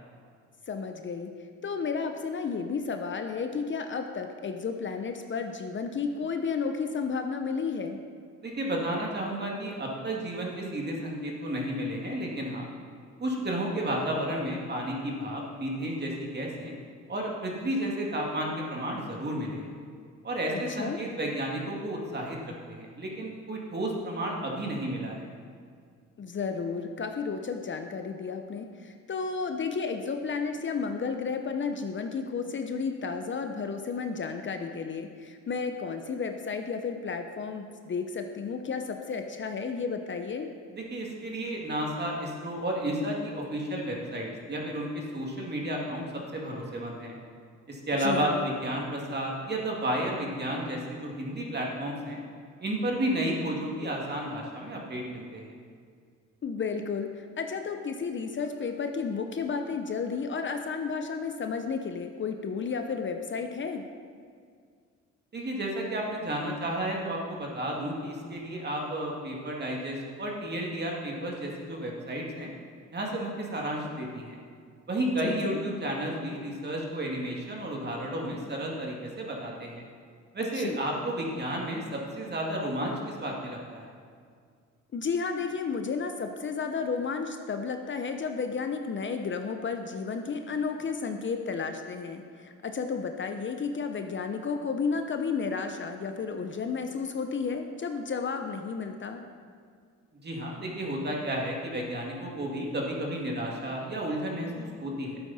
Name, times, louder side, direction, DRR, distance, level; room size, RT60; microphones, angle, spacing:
voice 1, 0.7-1.3 1.6-8.0 20.5-21.0 26.2-40.5 48.0-48.4 56.4-63.8 75.2-75.6 80.5-80.8 84.9-99.2, left 5 dB, 40° left, 6 dB, 0.8 m, -32 dB
voice 2, 8.4-12.7 13.2-16.7 17.1-19.6 20.2-25.3 40.7-46.1 46.3-47.1 47.7-52.2 52.6-55.5 65.3-72.5 72.9-74.4 74.9-79.8 80.3-83.8 100.2-105.2, right 1 dB, 35° right, -1 dB, 2.3 m, -32 dB
12.0 x 8.5 x 4.2 m, 2.1 s
cardioid pair, 90°, 30 cm